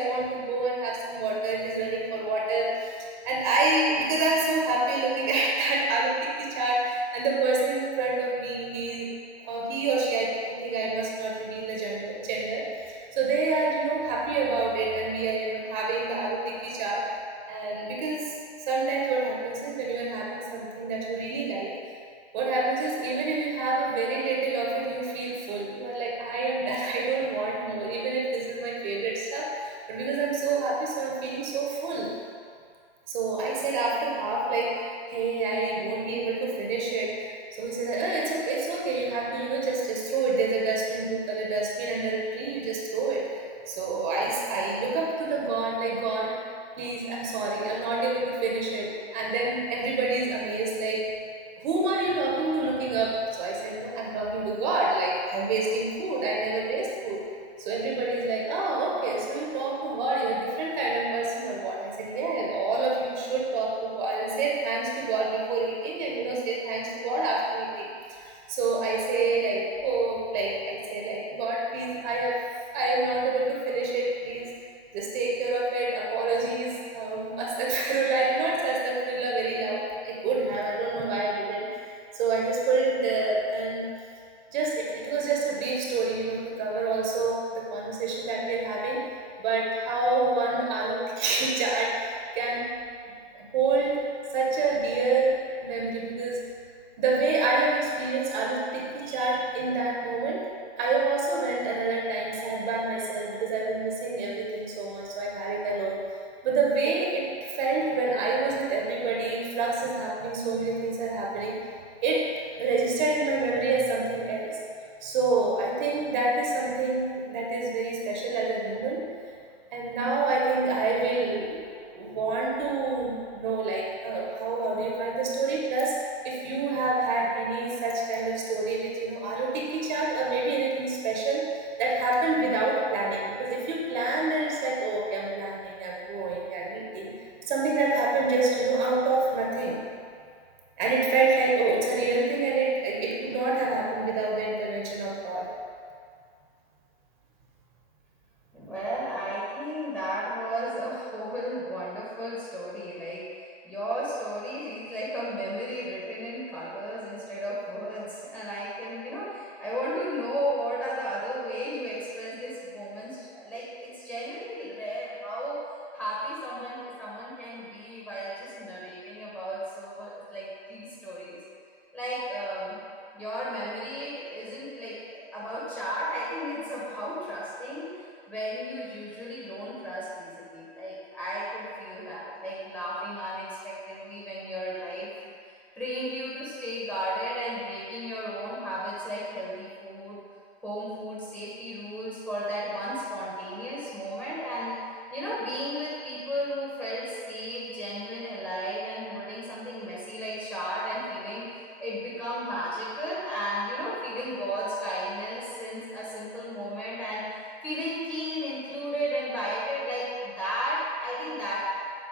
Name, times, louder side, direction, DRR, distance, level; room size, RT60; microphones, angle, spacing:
voice 1, 0.0-9.1 9.4-17.1 17.5-18.3 18.7-21.7 22.3-32.1 33.1-37.3 37.6-46.4 46.8-51.1 51.6-57.3 57.6-72.4 72.7-74.5 74.9-83.9 84.5-89.0 89.4-92.7 93.3-94.0 94.3-96.4 97.0-100.4 100.8-106.0 106.4-111.6 112.0-112.3 112.6-114.6 115.0-119.1 119.7-139.8 140.8-145.5, right 3 dB, 45° right, -2 dB, 1.5 m, -28 dB
voice 2, 148.5-165.6 165.9-171.4 171.9-172.8 173.1-185.1 185.8-190.2 190.6-194.7 195.1-207.2 207.6-211.6, equal, 5° left, -8 dB, 1.5 m, -34 dB
7.9 x 3.0 x 6.0 m, 2.2 s
hypercardioid pair, 125°, 33 cm